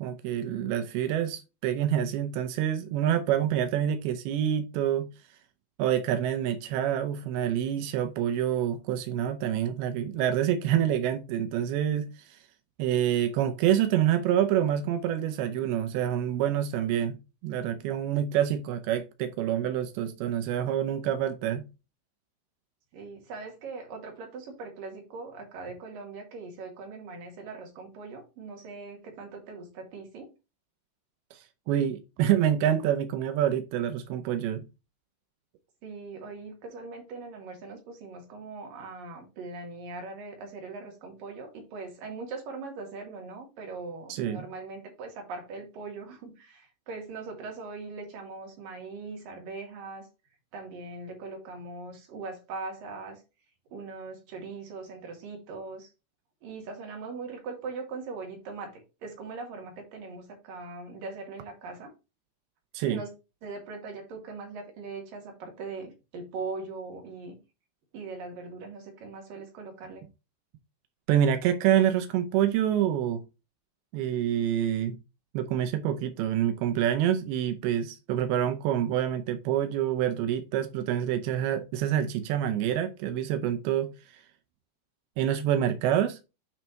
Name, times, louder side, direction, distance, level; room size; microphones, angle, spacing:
voice 1, 0.0-5.1 5.8-12.4 12.8-17.2 17.4-21.6 31.3-34.6 44.1-44.5 62.7-63.0 71.1-73.2 73.9-75.0 75.3-84.2 85.2-86.2, right 10 dB, 85° right, 2.2 m, -27 dB
voice 2, 22.9-30.3 35.8-50.1 50.5-53.2 53.7-55.9 56.4-61.9 62.9-63.1 63.4-67.4 67.9-70.0, right 4 dB, 55° right, 3.1 m, -40 dB
9.1 x 3.2 x 4.5 m
omnidirectional pair, 5.3 m